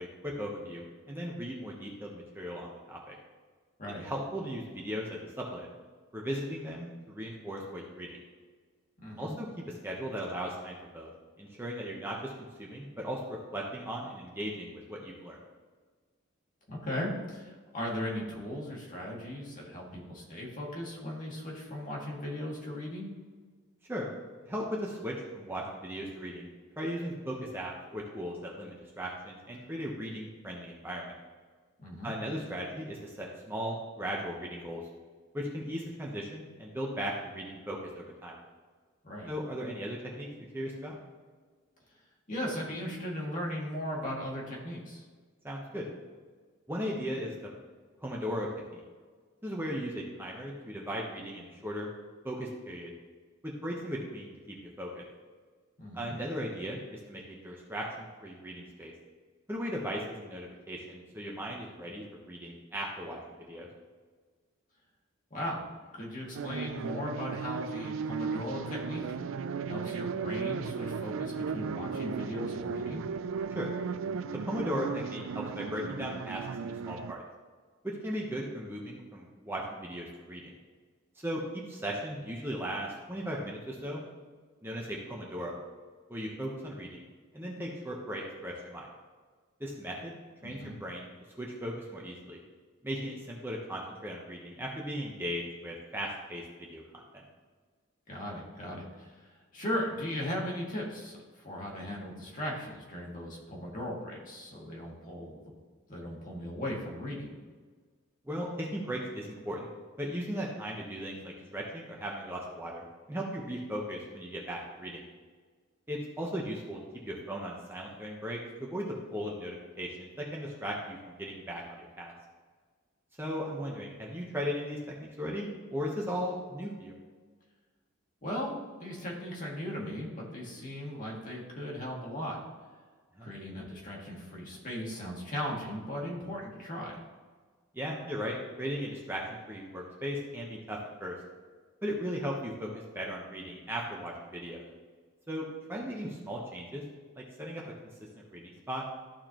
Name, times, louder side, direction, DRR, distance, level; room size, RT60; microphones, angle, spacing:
voice 1, 0.0-3.2 4.0-5.7 6.1-8.2 9.2-9.5 9.8-11.1 11.4-12.3 12.6-15.4 23.9-24.1 24.4-26.5 26.8-31.1 32.0-34.8 35.3-38.4 39.3-40.3 40.5-41.0 45.4-45.9 46.7-47.3 48.0-48.8 49.4-51.9 52.2-52.9 53.4-55.0 55.9-58.9 59.5-63.7 73.5-73.7 74.5-77.2 77.8-80.5 81.2-84.0 84.6-85.6 86.1-87.0 87.3-88.9 89.6-90.1 90.4-91.1 91.4-92.4 92.8-96.8 97.1-97.2 108.2-109.7 110.0-112.8 113.1-115.0 115.9-122.1 123.2-126.9 133.2-133.3 137.7-141.2 141.8-142.7 142.9-144.6 145.3-146.8 147.2-147.6 148.3-148.8, equal, 10° right, -3 dB, 1.0 m, -37 dB
voice 2, 9.0-9.4 16.7-23.1 31.8-32.1 39.0-39.3 42.3-45.0 55.8-56.2 65.3-65.7 65.9-69.0 69.7-73.0 90.4-90.8 98.1-99.2 99.5-105.4 105.9-107.3 128.2-132.4 133.2-137.0, equal, 40° left, -3 dB, 2.1 m, -37 dB
sound 1, 66.3-77.1, right 6 dB, 70° right, 0.4 m, -36 dB
13.5 x 4.7 x 3.0 m, 1.5 s
head